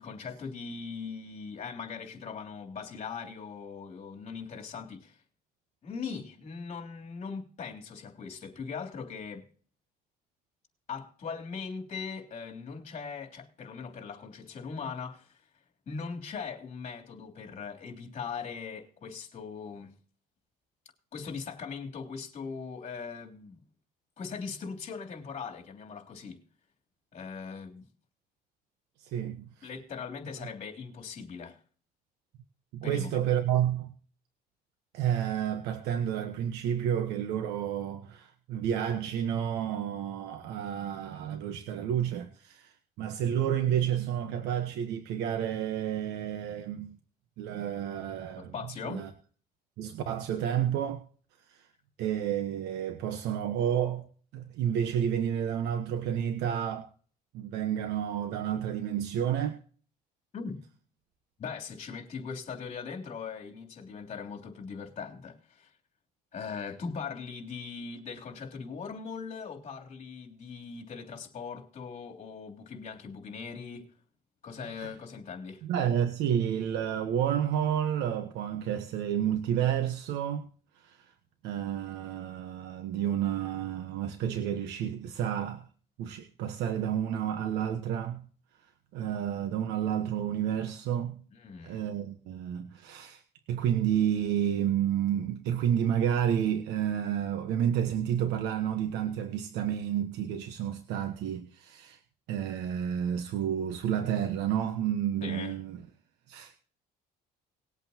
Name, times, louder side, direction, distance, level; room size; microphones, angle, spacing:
voice 1, 0.0-5.2 5.8-9.5 10.9-15.4 15.9-20.0 21.1-23.6 24.2-26.4 27.1-27.9 29.6-31.6 32.8-33.2 48.4-49.0 60.3-60.6 61.4-65.7 66.3-73.9 74.4-75.6 91.3-91.8 105.2-105.6, left 5 dB, 45° left, 3.3 m, -40 dB
voice 2, 29.0-29.7 32.7-33.9 34.9-47.0 47.4-48.5 48.9-49.1 49.8-51.0 51.5-51.6 52.0-54.1 54.3-56.9 57.3-59.6 74.8-74.9 75.6-80.5 80.8-81.0 81.4-85.6 86.0-88.2 88.9-91.2 91.6-93.2 93.5-102.0 102.3-105.8 106.3-106.6, right 9 dB, 85° right, 1.2 m, -30 dB
20.0 x 8.3 x 2.9 m
cardioid pair, 110°, 17 cm